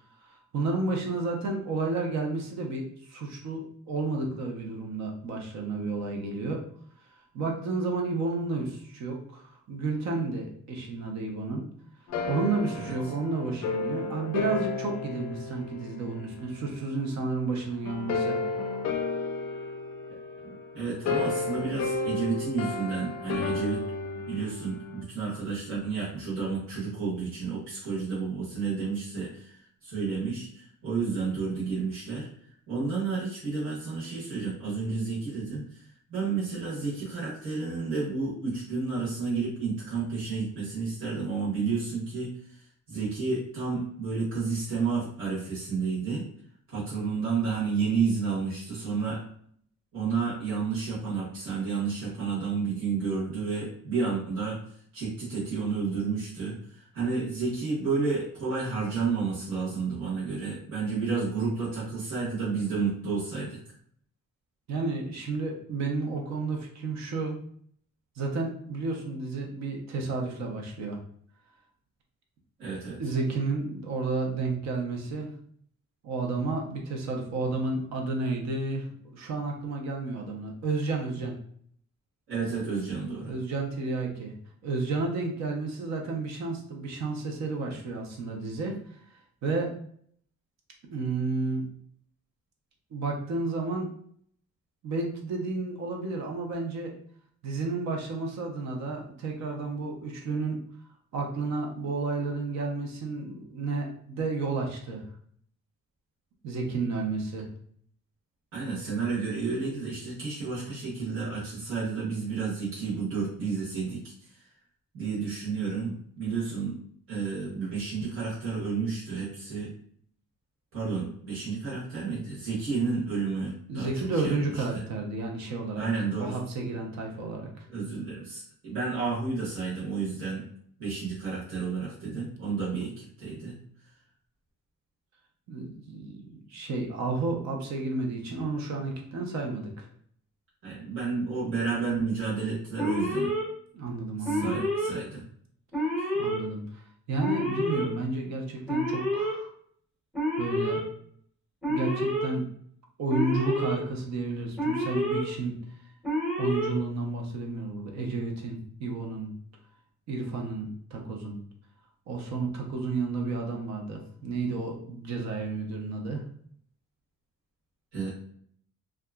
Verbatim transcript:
Bunların başına zaten olaylar gelmesi de bir suçlu olmadıkları bir durumda başlarına bir olay geliyor. Baktığın zaman İbo'nun da bir suçu yok. Gülten de eşinin adı İbo'nun. Onun da bir suçu yok. Onun da başı yanıyor. Abi birazcık çok gidilmiş sanki dizide bunun üstüne. Suçsuz insanların başının yanması. Evet ama aslında biraz Ecevit'in yüzünden, hani Ecevit biliyorsun bütün arkadaşlarını yakmış, o da ama çocuk olduğu için o psikolojide babası ne demişse söylemiş, o yüzden dördü girmişler. Ondan hariç bir de ben sana şey söyleyeceğim, az önce Zeki dedin. Ben mesela Zeki karakterinin de bu üçlünün arasına girip intikam peşine gitmesini isterdim ama biliyorsun ki Zeki tam böyle kız isteme arifesindeydi. Patronundan da hani yeni izin almıştı, sonra ona yanlış yapan, hapishanede yanlış yapan adamı bir gün gördü ve bir anda çekti tetiği, onu öldürmüştü. Hani Zeki böyle kolay harcanmaması lazımdı bana göre. Bence biraz grupla takılsaydı da biz de mutlu olsaydık. Yani şimdi benim o konuda fikrim şu. Zaten biliyorsun dizi bir tesadüfle başlıyor. Evet, evet. Zeki'nin orada denk gelmesi o adama bir tesadüf. O adamın adı neydi? Şu an aklıma gelmiyor adamın adı. Özcan, Özcan. Evet, evet, Özcan doğru. Özcan Tiryaki. Özcan'a denk gelmesi zaten bir şanstı. Bir şans eseri başlıyor aslında dizi. Ve hmm, baktığın zaman belki dediğin olabilir ama bence dizinin başlaması adına da tekrardan bu üçlünün aklına bu olayların gelmesine de yol açtı. Zeki'nin ölmesi. Aynen, senaryo göre öyleydi de işte keşke başka şekilde açılsaydı da biz biraz Zeki'yi bu dörtlü izleseydik diye düşünüyorum. Biliyorsun e, beşinci karakter ölmüştü hepsi. Pardon, beşinci karakter miydi? Zeki'nin ölümü daha Zeki de çok şey dördüncü yapmıştı. karakterdi yani şey olarak. Aynen, O doğru. hapse giren tayfa olarak. Özür dileriz. Ben Ahu'yu da saydım, o yüzden beşinci karakter olarak dedim. O da bir ekipteydi. Şey Ahu hapse girmediği için onu şu an ekipten saymadık. Yani ben o beraber mücadele ettiler, o yüzden Anladım say, anladım. saydım. Anladım. Yani bilmiyorum bence gerçekten çok böyle gerçekten oyunculuk harikası diyebiliriz. Çünkü sadece bir kişinin oyunculuğundan bahsedemiyoruz burada. Ecevit'in, İvo'nun, İrfan'ın, Takoz'un. O son Takoz'un yanında bir adam vardı. Neydi o Cezayir müdürünün adı? Ee,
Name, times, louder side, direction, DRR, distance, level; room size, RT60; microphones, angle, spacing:
voice 1, 0.2-6.6 7.3-11.7 12.3-18.4 64.7-67.4 68.2-71.0 73.0-75.3 76.0-81.3 83.2-84.3 84.6-88.8 89.4-89.7 90.9-91.7 92.9-93.9 94.8-96.9 97.4-100.6 101.1-105.0 106.4-107.5 123.7-125.8 126.2-127.5 135.5-139.9 143.7-144.6 146.1-146.8 147.1-149.5 150.4-150.9 151.7-152.5 153.0-155.6 156.4-159.3 160.1-161.4 162.1-166.2, right 3 dB, 60° right, 1 dB, 0.6 m, -31 dB
sound 1, 12.1-16.7 17.9-25.0, left 3 dB, 60° left, 0.4 m, -33 dB
voice 2, 20.4-23.8 24.1-32.3 32.7-42.6 42.9-46.3 46.7-49.2 49.9-54.6 54.9-63.6 72.6-73.0 82.3-83.3 108.5-114.5 114.9-116.8 117.1-119.7 120.7-124.8 125.8-126.4 127.7-130.5 130.8-133.6 140.6-143.3 144.2-145.2 167.9-168.1, right 4 dB, 45° right, -8 dB, 1.0 m, -31 dB
Alarm, 142.8-143.4 144.2-144.9 145.7-146.4 147.2-147.9 148.7-149.3 150.1-150.8 151.6-152.3 153.1-153.8 154.6-155.2 156.0-156.7, equal, ahead, 0.7 m, -28 dB
2.8 x 2.3 x 2.3 m, 0.62 s
cardioid pair, 175°, 31 cm